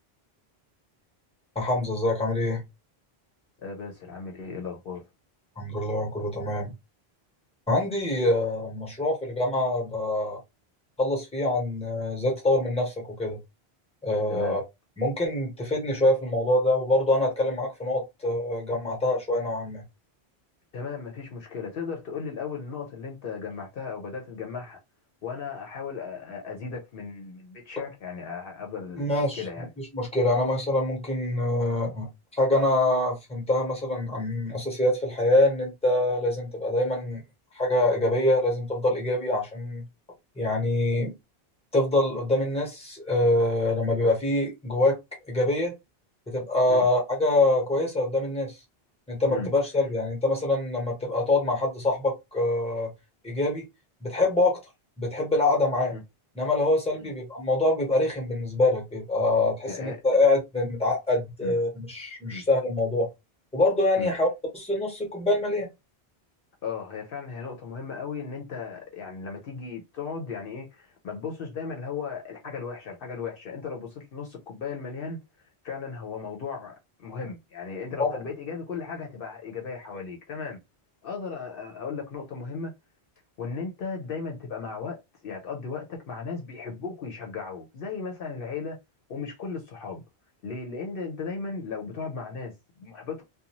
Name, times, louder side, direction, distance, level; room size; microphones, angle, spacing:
voice 1, 1.5-2.6 5.6-6.7 7.7-10.4 11.0-13.4 14.0-14.6 15.0-19.8 29.0-29.4 29.8-32.1 32.3-37.2 37.5-39.8 40.4-41.1 41.7-45.0 45.3-45.7 46.3-48.6 49.1-52.9 53.2-53.7 54.0-54.6 55.0-55.9 56.4-63.1 63.5-64.3 64.5-65.7 78.0-78.1, left 2 dB, 5° left, 1.0 m, -25 dB
voice 2, 3.6-5.0 14.3-14.6 20.7-24.8 25.2-29.7 46.7-46.9 49.3-49.5 55.9-56.0 56.9-57.1 59.7-60.0 61.4-61.6 62.3-62.4 64.0-64.1 66.6-75.2 75.6-80.6 81.0-82.7 83.4-85.0 85.2-88.8 89.1-90.0 90.4-93.2, left 5 dB, 65° left, 0.8 m, -36 dB
2.6 x 2.2 x 2.9 m
omnidirectional pair, 1.1 m